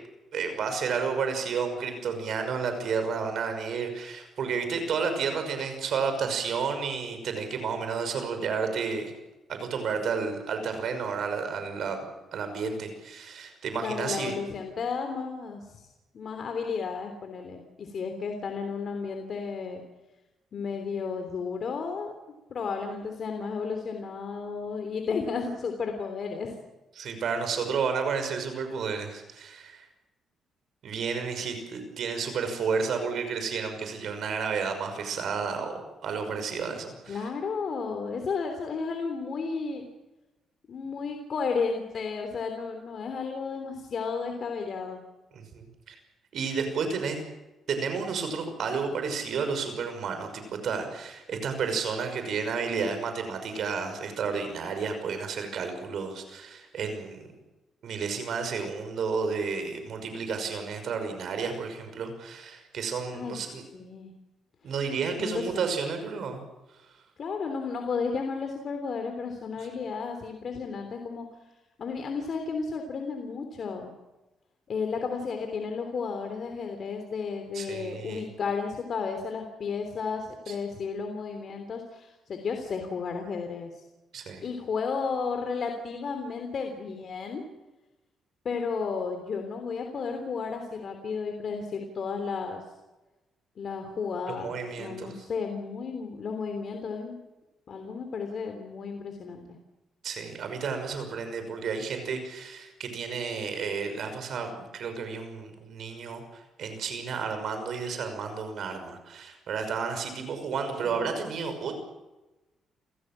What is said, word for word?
eh, va a ser algo parecido a un kryptoniano en la Tierra, van a venir, porque viste, toda la Tierra tiene su adaptación y tenés que más o menos desarrollarte, acostumbrarte al, al terreno, ¿verdad? Al, al- la- al ambiente. ¿Te Claro, imaginas la si... evolución te da más, más habilidades, ponele. Y si es que están en un ambiente medio duro, probablemente sean más evolucionados y tengan superpoderes. Si para nosotros van a aparecer superpoderes? Vienen y si tienen super fuerza porque crecieron, qué sé yo, una gravedad más pesada o algo parecido a eso. Claro, eso, eso es algo muy, muy coherente, o sea, no, no es algo demasiado descabellado. Ujú. Y después tenés, tenemos nosotros algo parecido a los superhumanos, tipo esta- estas personas que tienen habilidades matemáticas extraordinarias, pueden hacer cálculos en milésimas de segundo, de multiplicaciones extraordinarias, por ejemplo, que son, no Ay, sé, sí. no diría que son Eso mutaciones, sí. pero... Claro, no, no podéis llamarle superpoderes, pero son habilidades así impresionantes como... A mí, a mí ¿sabes qué me sorprende mucho? Eh, la capacidad que tienen los jugadores de ajedrez de, de Sí, ubicar en su cabeza las piezas, predecir los movimientos. O sea, yo sé jugar ajedrez sí. y juego relativamente bien, pero yo no voy a poder jugar así rápido y predecir todas las, las Los jugadas. No, no movimientos. sé, muy, los movimientos, algo me parece muy impresionante. Sí, a mí también me sorprende porque hay gente que tiene, eh, la vez pasada creo que vi un niño en China armando y desarmando un arma, ¿verdad? Estaban así tipo jugando, pero habrá tenido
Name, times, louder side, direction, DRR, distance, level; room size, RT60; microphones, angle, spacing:
voice 1, 0.3-9.2 9.5-14.3 27.0-29.8 30.8-37.3 45.3-45.9 46.3-47.2 47.7-57.3 57.8-63.6 64.6-66.4 69.6-69.7 77.5-78.3 80.5-80.6 84.1-84.4 94.3-95.3 100.0-111.8, right 5 dB, 65° right, 7 dB, 5.9 m, -31 dB
voice 2, 13.8-15.6 16.1-19.8 20.5-22.1 22.5-26.5 37.1-39.9 40.7-45.0 63.1-63.4 63.7-64.1 64.6-64.7 65.2-65.6 67.2-71.3 71.8-73.9 74.7-83.7 84.4-87.4 88.4-92.6 93.6-97.1 97.7-99.6 110.8-111.0, left 5 dB, 50° left, 5 dB, 3.3 m, -33 dB
29.0 x 15.5 x 7.5 m, 1.1 s
cardioid pair, 90°, 0 cm